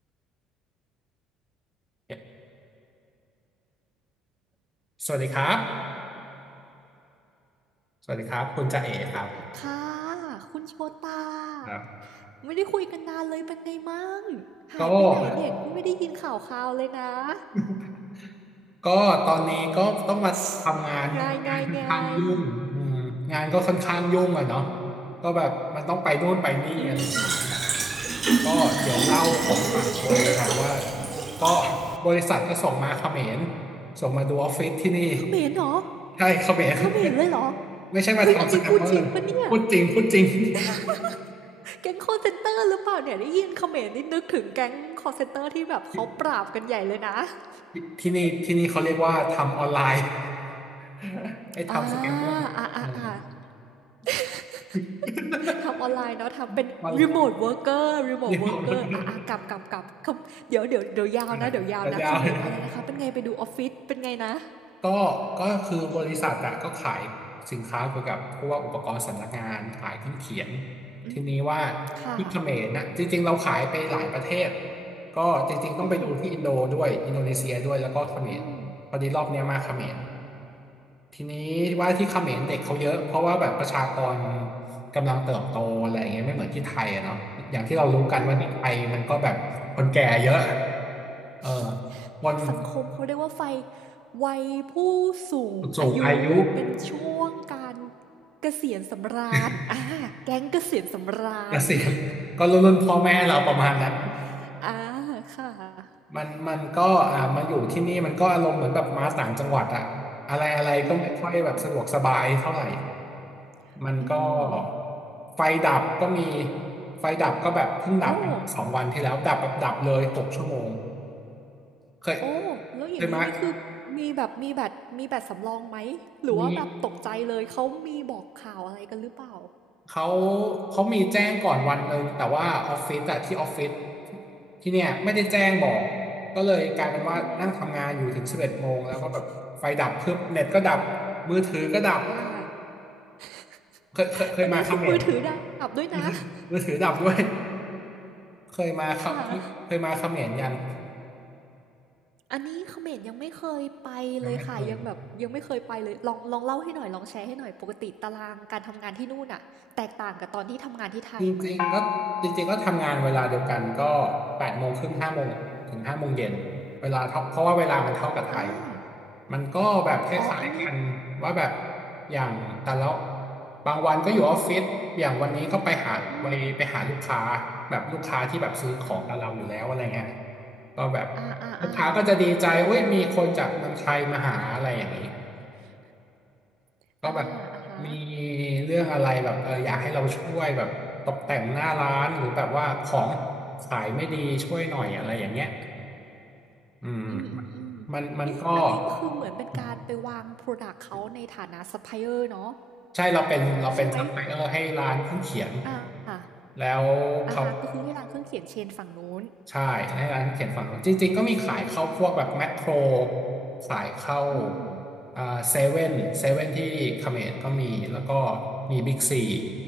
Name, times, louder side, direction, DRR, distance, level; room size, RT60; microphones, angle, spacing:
voice 1, 5.0-5.7 8.1-9.3 11.7-11.9 14.8-15.4 17.5-17.6 18.2-18.3 18.8-24.7 25.2-27.5 28.4-30.9 31.4-33.6 34.0-35.3 36.2-37.1 37.9-39.1 39.5-40.6 47.7-50.1 51.0-52.4 52.8-53.0 54.7-55.6 56.5-57.0 58.3-59.1 61.8-62.5 64.8-67.1 67.5-70.7 71.2-71.8 72.3-74.6 75.1-78.4 78.9-80.1 81.1-84.5 84.9-89.4 89.8-90.6 91.4-91.8 92.2-92.5 95.6-96.6 99.3-99.5 101.5-102.0 102.4-104.1 106.1-109.9 110.3-112.8 113.8-114.7 115.4-116.6 117.0-120.8 122.0-122.2 123.0-123.3 126.3-126.6 129.9-133.8 134.6-135.9 136.3-139.2 139.6-140.9 141.3-142.1 143.9-145.0 145.9-146.2 146.5-147.4 148.6-149.4 149.7-150.6 154.2-154.8 161.2-161.9 162.2-165.4 165.7-166.5 166.8-168.6 169.3-171.6 172.1-173.1 173.7-174.7 175.0-180.1 180.8-181.1 181.6-185.1 187.0-187.3 187.8-190.7 191.1-193.2 193.7-195.5 196.8-197.4 197.9-198.8 199.5-199.7 202.9-205.6 206.6-207.5 209.5-213.2 213.7-214.5 215.2-219.5, equal, ahead, 3 dB, 1.9 m, -25 dB
voice 2, 9.5-11.7 12.0-17.4 20.4-20.6 21.1-22.5 26.8-27.4 29.5-30.1 35.2-35.9 36.8-37.6 38.2-39.5 40.5-41.2 41.6-47.6 51.7-53.2 54.1-54.8 55.4-64.5 71.0-71.4 72.0-72.4 75.8-76.2 78.3-78.8 88.2-88.5 91.4-92.1 92.5-97.9 98.4-102.0 104.4-105.9 110.8-111.7 114.0-114.7 118.0-118.5 122.2-123.5 123.9-129.5 137.1-137.5 142.1-142.5 143.2-143.6 144.1-146.2 149.0-149.5 152.3-159.4 159.8-161.6 168.3-168.8 170.2-170.7 176.1-176.6 178.9-179.2 181.2-182.0 187.0-188.0 197.1-197.9 198.3-202.6 203.8-204.1 205.6-206.3 207.3-209.3 214.3-214.9, right 14 dB, 80° right, 14 dB, 0.4 m, -30 dB
Fill (with liquid), 27.0-32.0, right 4 dB, 25° right, 0.7 m, -26 dB
Gong, 161.6-165.1, left 11 dB, 65° left, 0.6 m, -33 dB
26.0 x 22.0 x 4.8 m, 2.9 s
cardioid pair, 125°, 0 cm